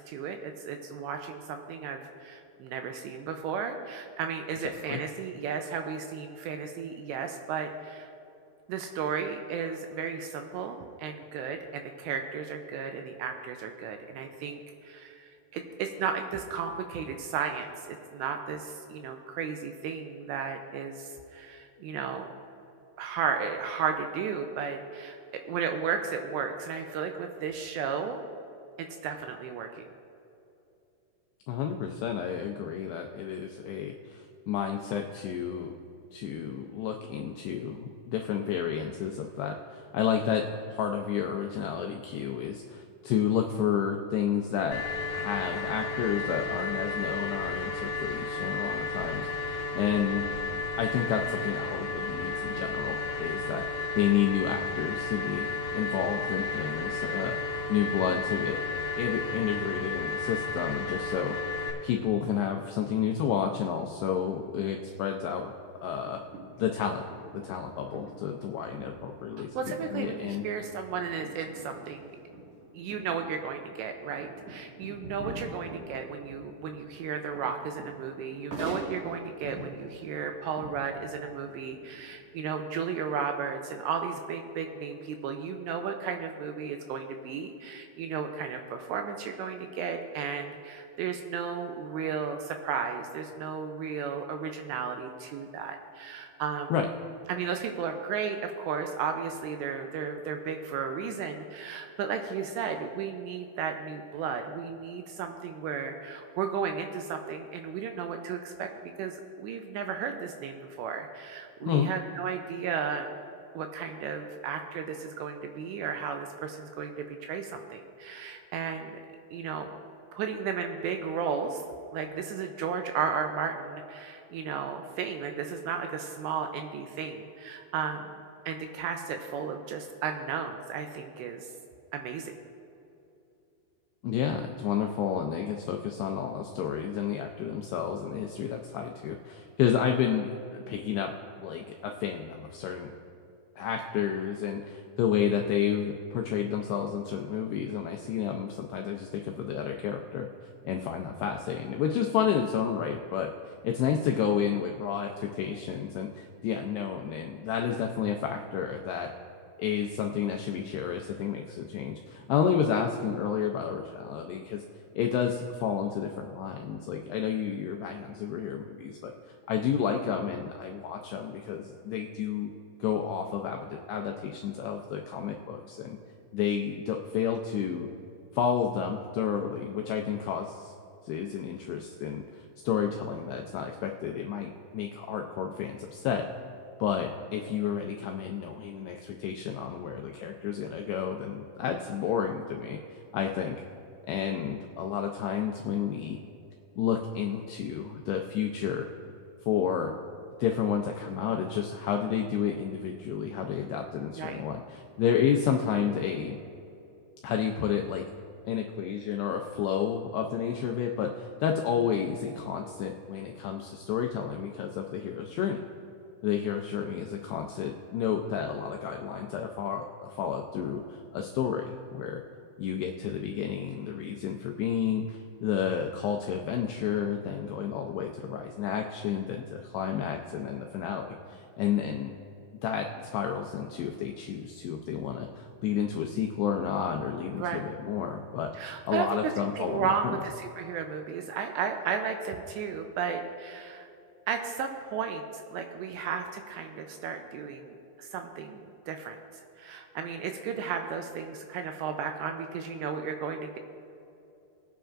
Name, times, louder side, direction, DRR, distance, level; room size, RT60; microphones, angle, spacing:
voice 1, 0.0-8.1 8.7-22.3 23.0-28.2 28.8-29.8 69.4-72.2 72.8-96.7 97.3-108.7 109.0-113.1 113.6-119.0 119.3-119.7 120.1-121.6 121.9-128.1 128.5-131.5 131.9-132.4 204.2-204.4 237.4-237.7 238.5-243.9 244.3-253.6, right 6 dB, 80° right, 5 dB, 2.6 m, -34 dB
voice 2, 31.5-35.7 36.1-44.8 45.1-50.2 50.8-58.6 59.0-61.4 61.8-65.5 65.8-66.2 66.6-67.0 67.3-70.5 96.7-96.9 111.7-111.9 134.0-141.1 141.4-142.9 143.6-159.1 159.6-164.6 164.9-169.1 169.5-172.5 172.8-176.0 176.3-177.9 178.3-180.7 181.0-186.3 186.8-193.6 194.1-196.2 196.8-198.9 199.4-199.9 200.4-206.4 207.2-208.0 208.4-215.6 216.2-222.2 222.6-232.1 232.6-232.9 233.1-238.5 238.9-240.2, left 8 dB, 85° left, 3 dB, 2.4 m, -31 dB
sound 1, 44.7-61.7, left 4 dB, 40° left, 2.3 m, -33 dB
sound 2, 65.8-82.2, right 2 dB, 50° right, 2.2 m, -45 dB
20.5 x 9.4 x 2.5 m, 2.8 s
omnidirectional pair, 5.4 m